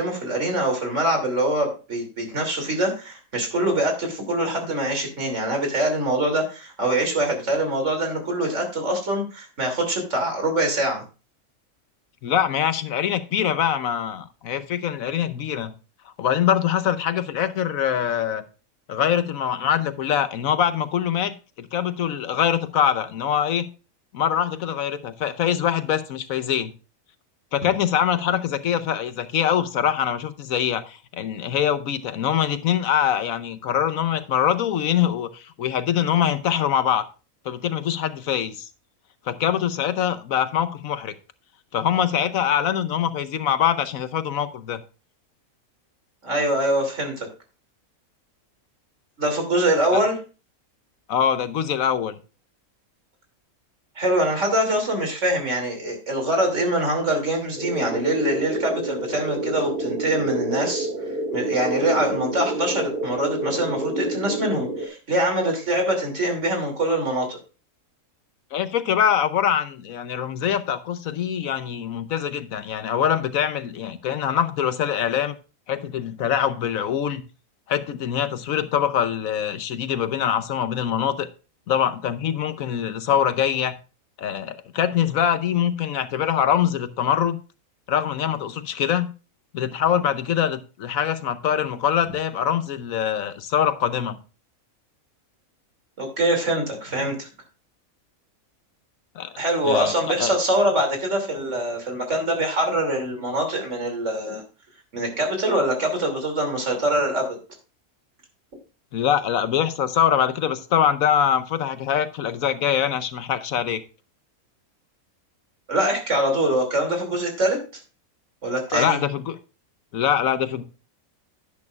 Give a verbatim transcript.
في الارينا او في الملعب اللي هو بي- بيتنافسوا فيه ده، مش كله بيقتل في كله لحد ما يعيش اتنين. يعني انا بيتهيألي الموضوع ده او يعيش واحد، بيتهيألي الموضوع ده ان كله يتقتل اصلا ما ياخدش بتاع ربع ساعة. لا، ما هي عشان الارينا كبيره بقى، ما هي الفكره ان الارينا كبيره. وبعدين برضو حصلت حاجه في الاخر، آه، غيرت المع- المعادله كلها، ان هو بعد ما كله مات الكابيتول غيرت القاعده، ان هو ايه، مره واحده كده غيرتها، فا- فايز واحد بس مش فايزين. فكاتنس عملت حركه ذكيه، ف- ذكيه قوي بصراحه، انا ما شفت زيها. ان هي وبيتا ان هما الاثنين يعني قرروا ان هما يتمردوا وينهوا ويهددوا ان هما هينتحروا مع بعض، فبالتالي مفيش حد فايز. فالكابيتال ساعتها بقى في موقف محرج، فهم ساعتها اعلنوا ان هما فايزين مع بعض عشان يتفادوا الموقف ده. ايوه ايوه فهمتك. ده في الجزء اه، الاول. آه، ده الجزء الاول. حلو. انا لحد دلوقتي اصلا مش فاهم يعني الغرض ايه من هانجر جيمز دي، يعني ليه ليه الكابيتال بتعمل كده وبتنتقم من الناس؟ يعني ليه المنطقة حداشر اتمردت مثلا المفروض تقتل الناس منهم، ليه عملت لعبة تنتقم بيها من كل المناطق؟ هي الفكرة بقى عبارة عن يعني الرمزية بتاع القصة دي يعني ممتازة جدا. يعني أولا بتعمل يعني كأنها نقد لوسائل الإعلام، حتة التلاعب بالعقول، حتة إن هي تصوير الطبقة ال- الشديدة ما بين العاصمة وبين المناطق، طبعا تمهيد ممكن لثورة جاية. آه، كاتنس بقى دي ممكن نعتبرها رمز للتمرد، رغم إن هي ما تقصدش كده. بتتحول بعد كده لحاجة اسمها الطائر المقلد، ده يبقى رمز ال- الثورة القادمة. اوكي فهمتك فهمتك. حلو. هو اصلا بيحصل آه، ثورة بعد كده في ال- في المكان ده بيحرر المناطق من ال من الكابيتال، ولا الكابيتال بتفضل مسيطرة للأبد؟ لا لا، بيحصل ثورة بعد كده، بس طبعا ده المفروض احكيها لك في الأجزاء الجاية يعني عشان ما احرقش عليك. لا احكي على طول. هو الكلام ده في الجزء الثالث ولا آه لا، ده التاني؟ في الجو... لا لا، ده في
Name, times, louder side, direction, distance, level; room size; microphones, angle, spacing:
voice 1, 0.0-11.0 46.2-47.3 49.2-50.2 54.0-60.9 61.3-67.4 96.0-97.3 99.4-104.4 104.9-107.4 115.7-117.6 118.4-119.0, right 1 dB, 55° right, 3.2 m, -24 dB
voice 2, 12.2-15.7 16.2-18.4 18.9-23.7 24.1-26.7 27.5-37.0 37.4-38.7 39.3-41.1 41.7-44.8 49.9-50.0 51.1-52.2 68.5-75.4 75.7-77.2 77.7-81.3 81.7-83.7 84.2-87.4 87.9-89.1 89.5-94.2 99.2-99.3 99.6-100.3 108.9-113.8 118.7-119.4 119.9-120.6, left 9 dB, 75° left, 1.1 m, -23 dB
sound 1, 57.6-64.9, right 1 dB, 40° right, 2.8 m, -28 dB
11.0 x 10.5 x 2.4 m
omnidirectional pair, 1.5 m